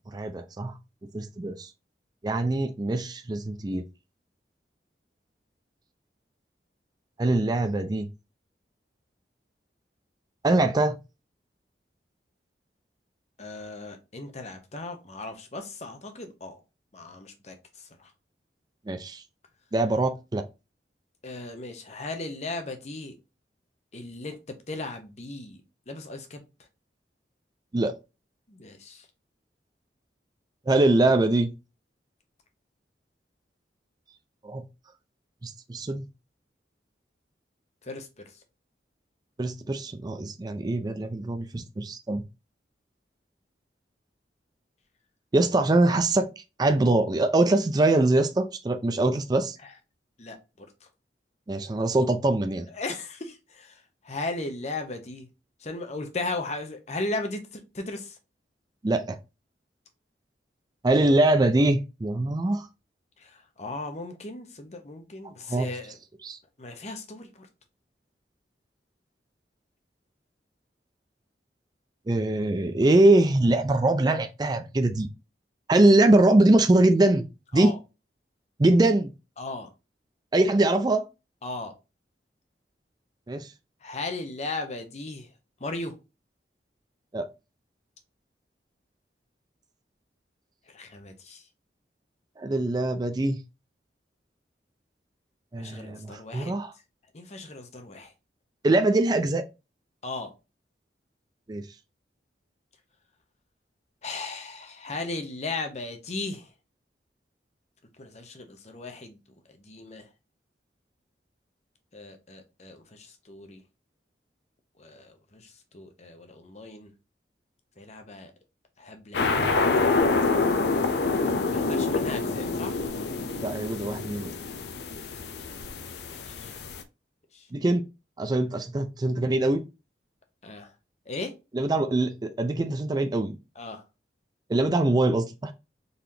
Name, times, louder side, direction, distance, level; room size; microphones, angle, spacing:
voice 1, 0.1-0.7 1.1-1.6 2.2-3.8 7.2-8.1 10.4-11.0 18.9-19.2 19.7-20.4 27.7-27.9 30.7-31.5 34.4-34.6 35.4-36.0 39.4-42.2 45.3-46.3 46.6-49.6 51.5-52.7 58.8-59.2 60.8-62.7 65.5-65.7 66.2-66.4 72.1-75.1 75.7-77.3 77.5-77.7 78.6-79.1 80.3-81.0 83.3-83.5 87.1-87.3 92.4-93.4 95.5-96.7 98.6-99.4 101.5-101.6 123.4-124.3 127.5-127.8 128.2-129.6 131.5-133.4 134.5-135.5, right 2 dB, 25° right, 0.4 m, -23 dB
voice 2, 13.4-16.6 16.9-17.5 21.2-23.1 23.9-24.4 24.7-25.6 25.9-26.4 28.5-29.0 37.9-38.1 50.2-50.7 52.8-53.7 54.0-55.3 55.6-57.4 57.7-58.1 63.2-63.3 63.6-66.0 66.6-67.5 77.5-77.8 79.4-79.7 81.4-81.7 83.8-85.3 85.6-85.9 90.7-91.4 95.6-96.6 97.1-98.1 100.0-100.3 104.0-106.4 108.0-109.2 109.7-110.1 111.9-113.6 114.8-115.4 115.7-116.9 117.8-118.3 118.8-119.3 120.7-122.9 126.1-126.5 130.4-130.7 131.1-131.3 133.6-133.8, left 2 dB, 40° left, 0.9 m, -36 dB
sound 1, 119.1-126.8, left 3 dB, 65° left, 0.6 m, -27 dB
4.0 x 3.4 x 2.8 m
head